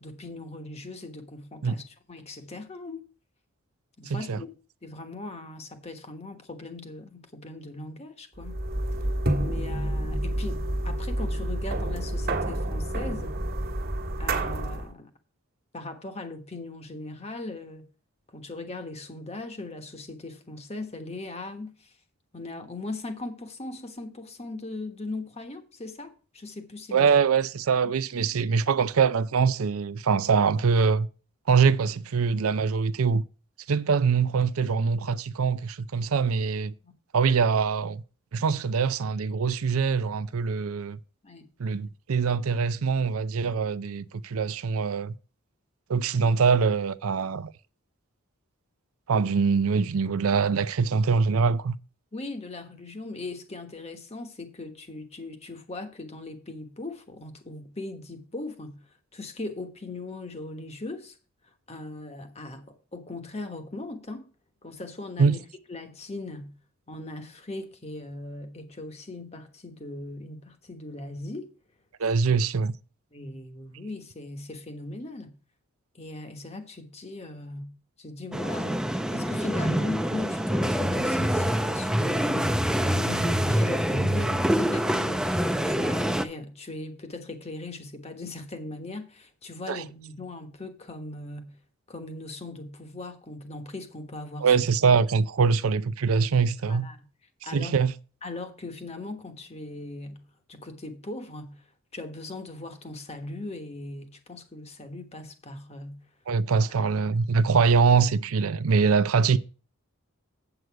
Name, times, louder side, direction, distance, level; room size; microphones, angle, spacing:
voice 1, 0.0-3.0 4.0-4.5 4.8-8.6 9.4-13.4 14.2-15.1 15.7-17.8 18.3-21.9 22.3-27.1 27.8-27.9 36.8-36.9 41.2-41.5 52.1-58.8 59.1-61.2 61.7-64.3 64.6-65.4 65.7-66.5 66.9-71.5 73.1-75.3 75.9-77.7 78.0-91.6 91.9-94.6 96.7-97.0 97.4-97.8 98.2-100.2 100.5-101.6 101.9-106.0 106.5-106.8, left 2 dB, 30° left, 1.3 m, -39 dB
blows on metal, 8.4-14.9, right 1 dB, 45° right, 1.4 m, -29 dB
voice 2, 26.9-31.1 31.5-33.2 33.7-36.7 37.1-38.0 38.3-41.0 41.6-45.1 45.9-47.5 49.1-51.8 65.2-65.4 72.0-72.7 89.7-89.8 94.4-96.9 97.5-97.9 106.3-109.4, right 5 dB, 80° right, 0.5 m, -23 dB
sound 1, 78.3-86.2, equal, 5° right, 0.5 m, -25 dB
8.1 x 7.8 x 4.7 m
head